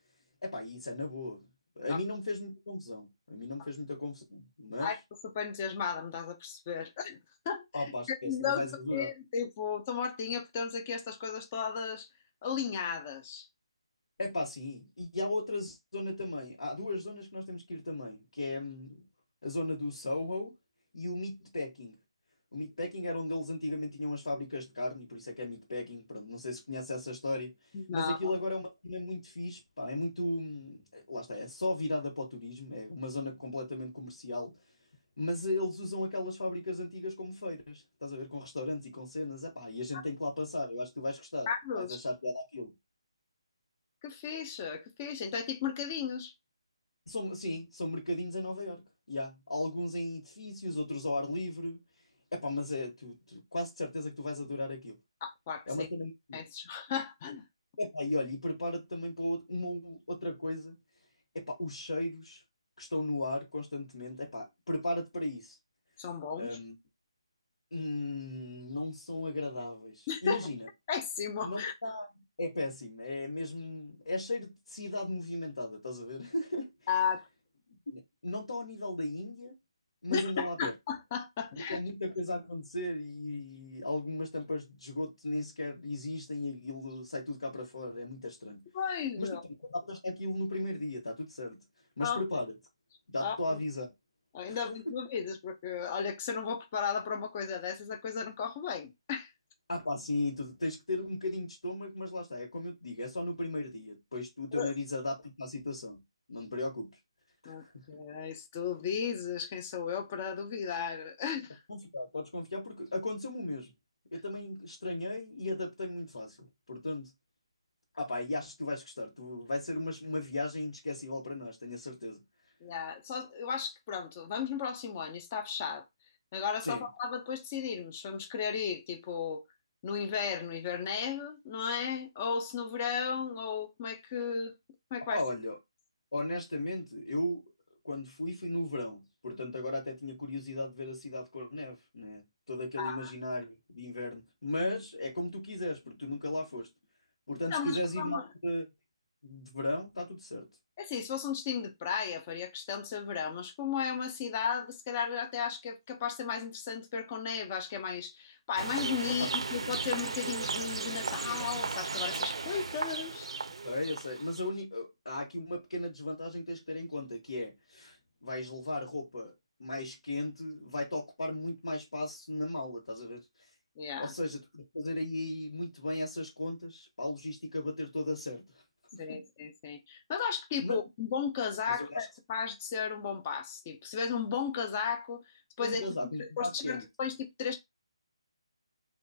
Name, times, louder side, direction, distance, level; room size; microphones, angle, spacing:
voice 1, 0.4-1.5 1.8-4.9 7.7-9.1 14.2-19.1 19.4-20.5 20.9-22.0 22.5-27.5 27.9-34.6 35.2-41.5 41.7-42.7 47.1-51.8 52.3-55.0 55.7-56.4 57.8-60.8 61.3-62.4 62.8-65.6 66.4-66.7 67.7-70.7 71.4-72.1 72.4-76.7 77.9-79.6 80.0-80.7 81.7-88.6 89.2-89.4 89.7-91.6 92.0-92.5 93.1-93.9 94.5-94.6 99.7-106.0 106.3-106.9 107.4-107.9 111.7-113.7 114.1-117.1 117.9-122.2 126.6-126.9 135.1-135.6 136.1-137.4 137.8-146.7 147.3-148.7 149.2-150.5 159.1-159.3 163.6-168.0 168.2-169.3 169.6-173.2 174.0-178.5 178.9-179.2 180.6-180.8 181.7-182.1 185.6-186.8, left 1 dB, 80° left, 1.0 m, -36 dB
voice 2, 5.3-7.2 7.5-7.9 8.2-12.1 12.4-13.5 27.7-28.2 41.5-42.0 44.0-46.3 55.2-55.9 56.3-57.4 66.0-66.6 70.1-70.5 70.9-71.7 76.9-77.3 80.1-81.8 88.7-89.4 92.0-92.2 93.2-93.6 94.3-99.3 104.5-104.7 107.5-111.6 122.6-125.8 126.3-129.4 129.8-134.5 134.9-135.2 142.8-143.1 147.5-148.2 150.8-163.3 173.8-174.1 179.0-185.2 185.6-185.8 186.2-187.5, left 6 dB, 20° left, 0.3 m, -35 dB
sound 1, 158.6-164.5, right 4 dB, 75° right, 0.4 m, -35 dB
2.9 x 2.2 x 2.6 m
hypercardioid pair, 175°, 3 cm